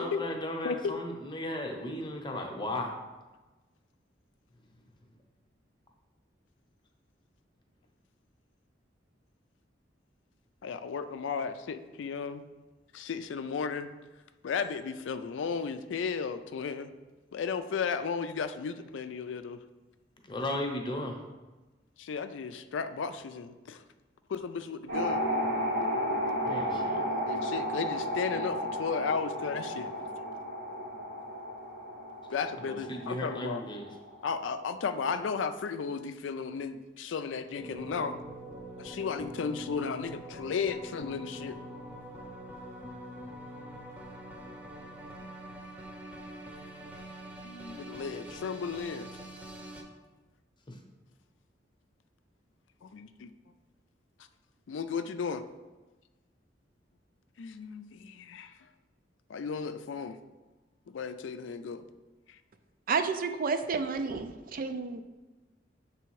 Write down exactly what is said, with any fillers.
That dumbass some nigga had weed in the car. Like, why? I gotta work tomorrow at six p m six in the morning. But that bitch be feeling long as hell, twin. But it don't feel that long when you got some music playing in your ear, though. What all you be doing? Shit, I just strap boxes and push some bitches with the gun. Man, shit. Shit, they just standing up for twelve hours, cause that shit. That's ability. I'm, I'm, I'm talking about, I know how freak hoes be feeling when they shoving that dick in them now. She might even tell me to slow down, nigga, leg trembling and shit. Nigga, leg trembling. Mookie, what you doing? I just want to be here. Why you hung up the phone? Nobody didn't tell you to hang up. I just requested money. Can you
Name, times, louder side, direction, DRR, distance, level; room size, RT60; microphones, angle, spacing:
voice 1, 0.0-2.9 20.3-21.2 26.5-27.1 32.7-33.9, left 1 dB, 25° left, 2 dB, 0.8 m, -35 dB
voice 2, 10.6-12.4 12.9-13.9 14.4-16.9 17.3-19.6 22.0-23.8 24.3-25.2 27.3-29.9 32.3-33.6 34.2-38.2 38.8-41.6 47.4-49.1 52.8-53.3 54.7-55.4 57.4-58.6 59.3-60.2 60.9-61.8 62.3-62.4, left 5 dB, 85° left, 10 dB, 0.4 m, -34 dB
sound 1, 24.9-34.3 34.6-34.7, equal, 75° right, 1.9 m, -33 dB
sound 2, 37.5-49.8, right 1 dB, 10° right, 0.7 m, -44 dB
voice 3, 62.9-65.0, right 5 dB, 50° right, 8 dB, 0.4 m, -31 dB
6.8 x 3.4 x 4.7 m, 1.2 s
head